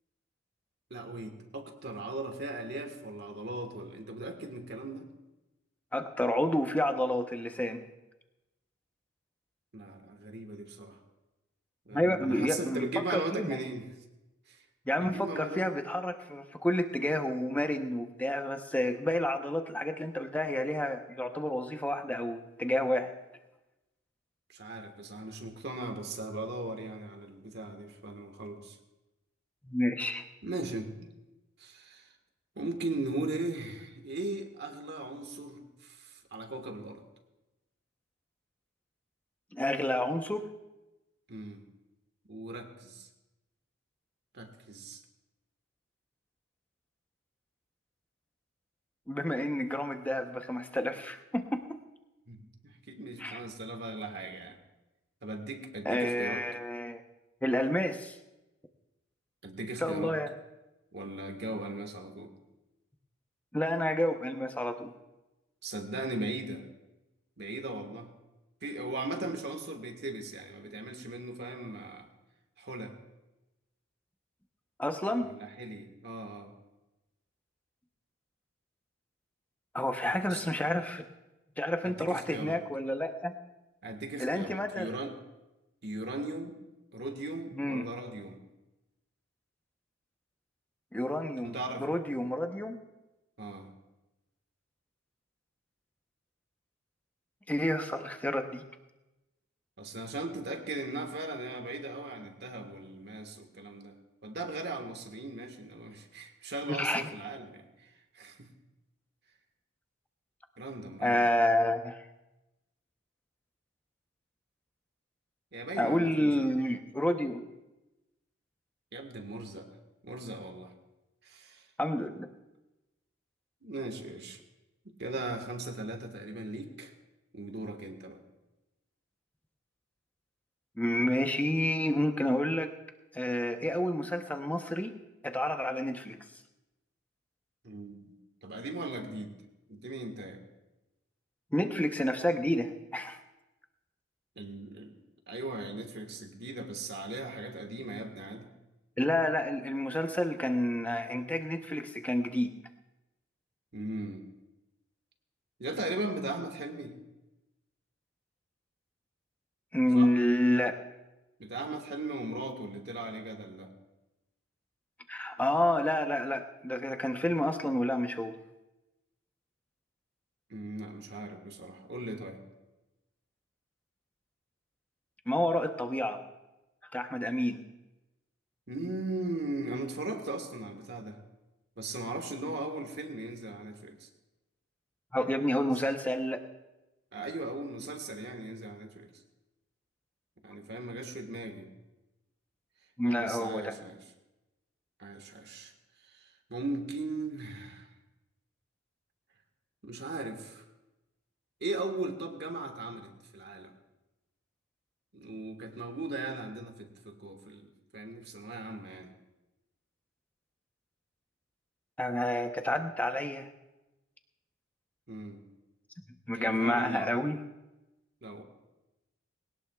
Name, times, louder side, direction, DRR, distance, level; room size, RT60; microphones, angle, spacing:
voice 1, 0.9-5.1 9.7-11.0 11.8-13.9 14.5-14.6 15.0-15.6 24.5-28.8 30.4-31.1 31.6-32.1 32.5-37.0 41.3-41.6 42.3-43.1 44.3-45.0 52.3-54.6 55.2-56.4 59.4-60.1 60.9-62.3 65.6-66.6 67.4-68.1 68.6-72.1 72.6-72.9 75.2-76.5 80.1-80.6 81.8-82.6 83.8-85.1 85.8-86.6 86.9-88.4 91.4-91.9 93.4-93.7 99.8-104.0 104.2-107.7 108.1-108.5 110.6-111.2 115.5-116.5 118.9-119.7 120.0-120.7 121.2-121.6 123.6-124.4 124.8-126.9 127.3-128.2 137.6-138.1 138.4-139.4 139.7-140.4 144.4-145.0 145.3-148.5 153.7-154.3 155.6-157.0 159.9-160.1 161.4-163.7 170.5-172.4 178.7-181.2 181.8-184.1 187.1-189.1 190.4-191.7 193.0-194.0 195.0-195.7 196.1-197.9 199.8-200.6 201.6-203.7 205.1-209.1 215.1-215.4 216.3-217.1 218.2-218.4, right 2 dB, 55° right, 4 dB, 1.6 m, -38 dB
voice 2, 5.9-7.8 11.9-13.6 14.9-23.1 29.6-30.2 39.5-40.5 49.1-51.8 53.2-53.4 55.8-57.0 57.4-58.2 59.8-60.3 63.5-64.9 74.8-75.3 79.7-81.0 81.6-83.3 84.2-84.9 87.5-87.8 90.9-92.8 97.5-98.6 106.7-107.0 111.0-112.0 115.8-117.4 121.8-122.3 130.8-132.7 133.1-135.0 135.2-136.2 141.5-143.2 149.0-152.5 159.7-160.8 165.1-168.4 175.3-176.2 176.9-177.6 185.1-186.4 193.0-193.7 212.0-213.5 216.3-217.4, left 1 dB, 10° left, 6 dB, 0.8 m, -30 dB
20.0 x 18.0 x 2.4 m, 1.0 s
head